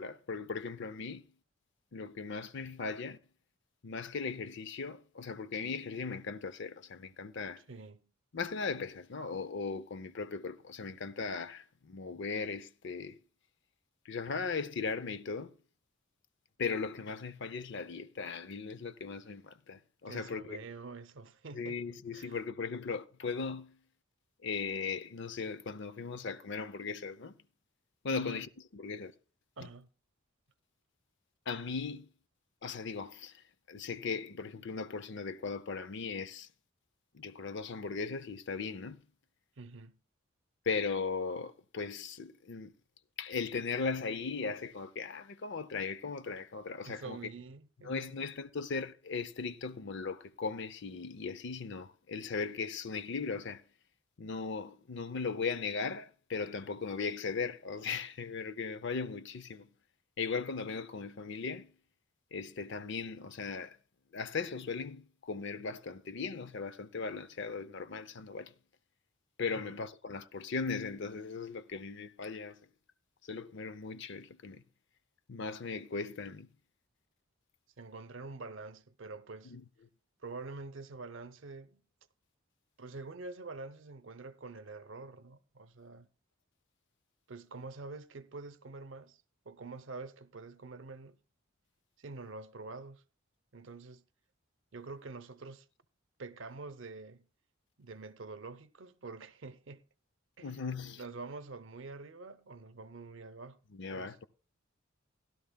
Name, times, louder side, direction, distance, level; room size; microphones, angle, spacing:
voice 1, 0.0-1.3 1.9-3.2 3.8-7.6 8.3-13.2 14.0-15.6 16.6-20.6 21.5-23.8 24.4-27.4 28.0-29.1 29.6-29.7 31.5-32.1 32.6-36.5 37.1-39.0 40.7-42.7 43.2-47.3 47.9-53.6 54.2-59.7 60.2-61.7 62.3-63.8 64.1-68.5 69.4-72.7 73.2-74.6 75.3-76.5 79.4-79.6 100.4-101.0 103.7-104.3, left 4 dB, 55° left, 0.6 m, -38 dB
voice 2, 7.7-8.1 20.1-21.8 22.1-22.4 28.1-28.4 29.6-29.9 39.6-40.0 46.8-48.3 69.5-69.8 77.8-79.5 80.2-81.8 82.8-86.1 87.3-91.2 92.0-93.0 93.5-94.0 94.7-95.7 96.2-97.3 97.8-99.8 100.4-100.6 101.0-103.6 103.9-104.2, right 3 dB, 60° right, 0.7 m, -46 dB
16.5 x 11.5 x 2.2 m
head